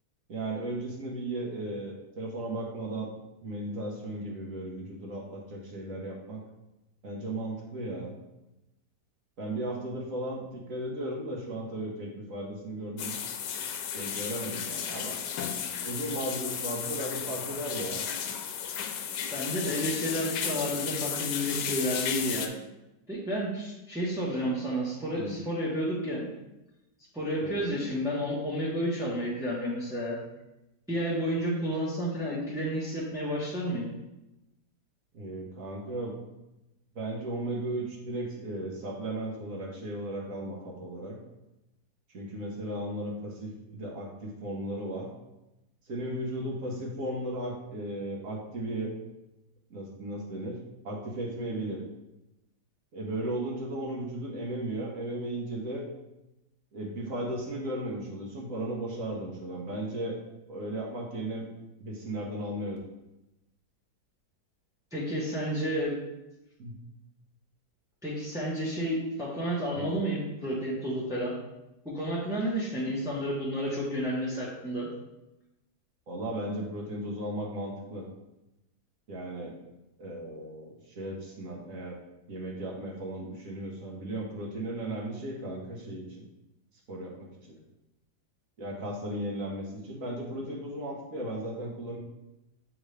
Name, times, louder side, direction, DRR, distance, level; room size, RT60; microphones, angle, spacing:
voice 1, 0.3-3.1 3.4-6.4 7.0-8.1 9.4-13.2 13.9-15.2 15.8-18.0 25.2-25.4 27.4-27.6 35.1-36.1 36.9-41.2 42.1-45.1 45.8-48.9 49.7-50.6 50.8-51.8 52.9-55.9 56.7-60.2 60.5-61.5 61.8-62.8 66.6-66.7 69.7-69.9 76.1-78.1 79.1-79.5 80.0-82.0 82.3-86.2 86.9-87.6 88.6-92.0, right 1 dB, 55° right, -2 dB, 1.4 m, -36 dB
ducha larga, 13.0-22.5, left 8 dB, 90° left, 1.2 m, -34 dB
voice 2, 19.3-22.5 23.1-26.3 27.1-30.2 30.9-33.9 64.9-66.0 68.0-71.3 71.8-74.9, equal, 5° right, -8 dB, 0.8 m, -31 dB
7.7 x 3.7 x 3.3 m, 0.96 s
omnidirectional pair, 1.8 m